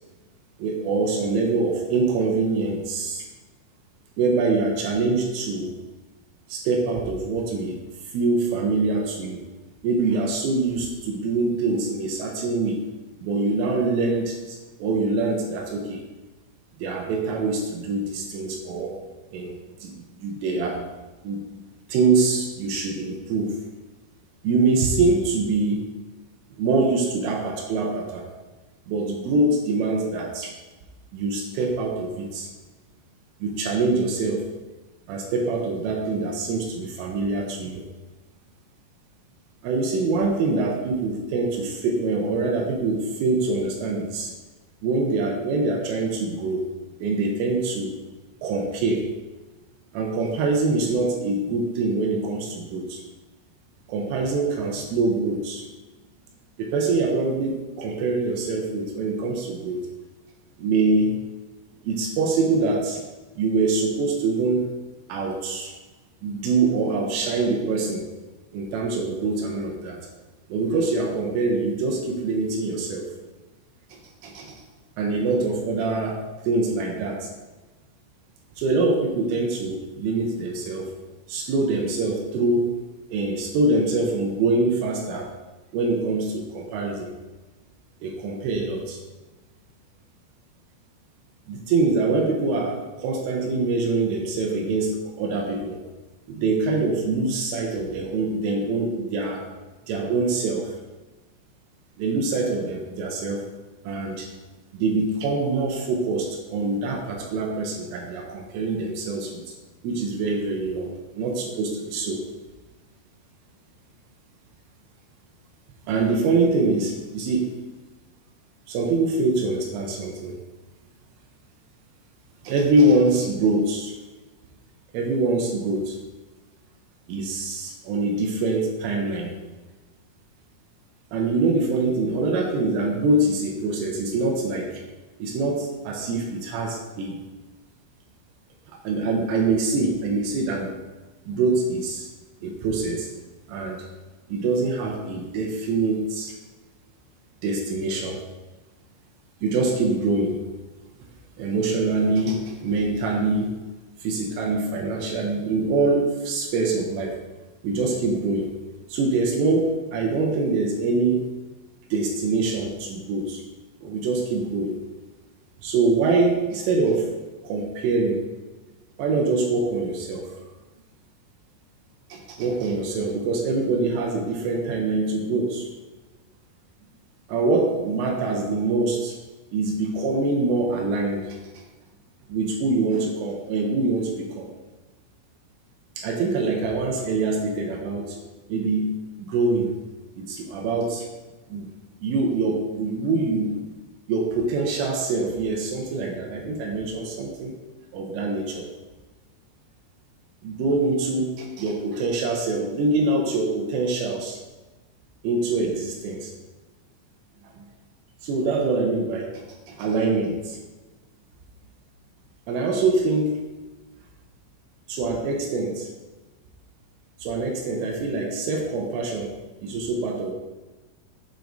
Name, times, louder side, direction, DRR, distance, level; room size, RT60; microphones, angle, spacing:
voice 1, 0.6-3.3 4.2-5.7 6.5-9.4 9.8-12.8 13.2-16.0 16.8-19.0 19.3-20.9 21.2-21.6 21.9-23.6 24.4-25.8 26.6-28.3 28.9-30.5 31.1-32.5 33.4-34.4 35.1-37.8 39.6-44.3 44.8-46.6 47.0-47.9 48.4-49.0 49.9-53.0 53.9-55.7 56.6-59.9 60.6-61.1 61.8-63.0 63.4-64.7 65.1-65.7 66.2-68.0 68.5-70.0 70.5-73.0 73.9-74.6 75.0-77.3 78.6-80.9 81.3-82.8 83.1-85.3 85.7-87.1 88.0-89.0 91.5-95.8 96.3-99.5 99.9-100.8 102.0-103.5 103.8-104.3 104.7-109.5 109.8-112.2 115.9-117.5 118.7-120.4 122.4-123.9 124.9-126.0 127.1-129.3 131.1-134.8 135.2-137.2 138.7-140.8 141.3-142.1 142.4-143.1 143.5-143.9 144.3-146.4 147.4-148.2 149.4-150.4 151.4-153.6 154.0-157.2 157.6-158.5 158.9-161.3 161.9-163.4 163.8-164.8 165.6-167.1 167.4-168.2 169.0-170.4 172.1-175.7 177.3-179.2 179.5-181.6 182.3-184.5 186.0-188.2 188.5-188.9 189.2-189.7 190.1-191.1 191.5-191.7 192.0-193.6 194.1-197.6 197.9-198.7 200.4-204.4 205.2-206.3 207.5-207.7 208.2-210.6 212.5-213.4 214.9-215.9 217.2-219.3 219.6-220.3, right 3 dB, 80° right, 1 dB, 3.2 m, -24 dB
12.0 x 4.5 x 2.6 m, 1.2 s
omnidirectional pair, 5.8 m